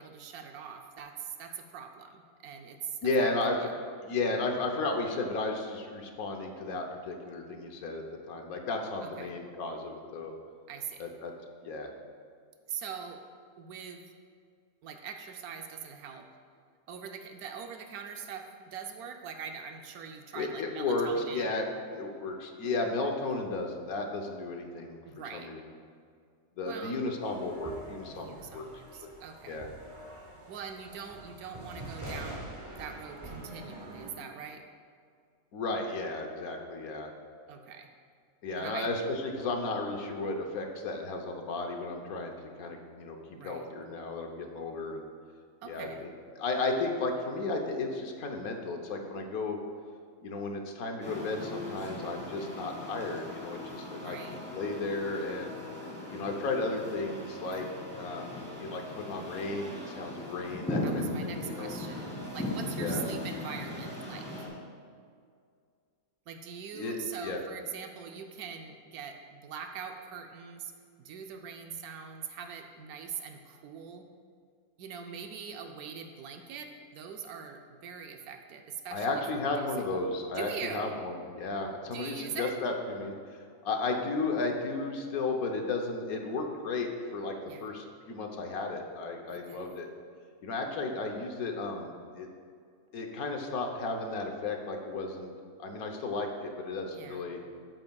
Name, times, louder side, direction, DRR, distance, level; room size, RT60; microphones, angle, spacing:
voice 1, 0.0-3.1 3.6-3.7 9.0-9.3 10.7-11.0 12.7-13.2 13.6-14.0 14.8-16.3 16.9-21.8 25.0-25.5 26.6-27.0 28.1-29.7 30.5-34.6 37.5-37.9 38.6-38.9 43.3-43.7 45.6-46.1 54.0-54.4 60.8-64.5 66.3-70.7 71.0-74.1 74.8-79.9 80.3-80.9 81.9-82.5 87.4-87.7 89.3-89.7 96.9-97.2, right 7 dB, 85° right, 5 dB, 1.2 m, -42 dB
voice 2, 3.0-3.7 4.0-10.3 11.0-11.3 11.6-11.9 20.3-25.0 25.3-25.6 26.6-28.6 29.0-29.1 29.5-29.7 35.5-37.1 38.4-45.0 45.6-49.6 50.2-55.5 56.1-57.7 58.0-61.8 62.8-63.0 66.7-66.9 67.2-67.4 78.9-83.1 83.6-89.9 90.4-92.3 92.9-95.3 95.6-97.4, left 3 dB, 75° left, 3 dB, 1.4 m, -34 dB
sound 1, 27.2-34.1, right 1 dB, 25° right, 0.8 m, -45 dB
sound 2, 51.0-64.5, left 1 dB, 5° left, 1.9 m, -38 dB
12.5 x 7.9 x 2.3 m, 2.2 s
omnidirectional pair, 1.5 m